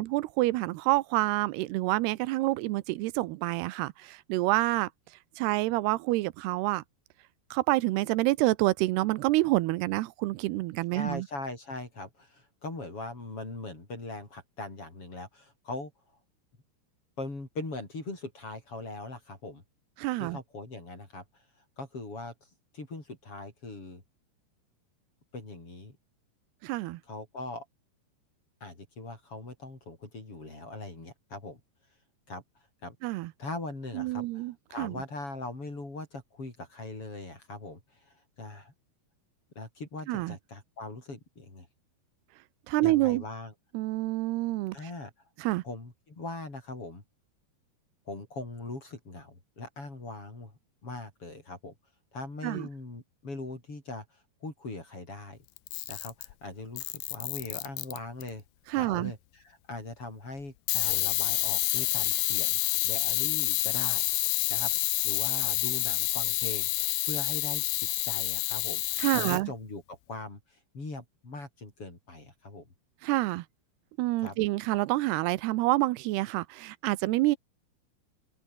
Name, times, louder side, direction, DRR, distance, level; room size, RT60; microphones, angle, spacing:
voice 1, 0.0-4.9 5.4-6.8 7.5-11.3 20.0-20.4 26.6-27.0 33.0-33.3 33.9-35.0 40.1-40.4 42.7-43.2 43.7-44.8 45.4-45.6 52.4-52.7 58.7-59.1 69.0-69.5 73.0-73.4 74.0-77.4, right 19 dB, 80° right, 2.7 m, -27 dB
voice 2, 10.9-15.9 17.2-19.6 20.2-21.4 21.8-22.3 22.7-24.0 25.3-26.0 27.1-27.7 28.6-31.6 32.3-32.4 32.8-33.0 33.4-38.7 39.6-41.7 42.8-43.5 44.7-45.1 45.6-47.0 48.1-50.5 50.8-51.7 52.1-55.4 55.9-58.4 58.8-64.0 64.5-64.7 65.0-72.7 74.2-74.4, left 2 dB, 30° left, 7.0 m, -41 dB
Camera, 55.6-56.3 56.8-58.3 60.7-69.4, left 19 dB, 85° left, 1.9 m, -28 dB
open air
omnidirectional pair, 4.8 m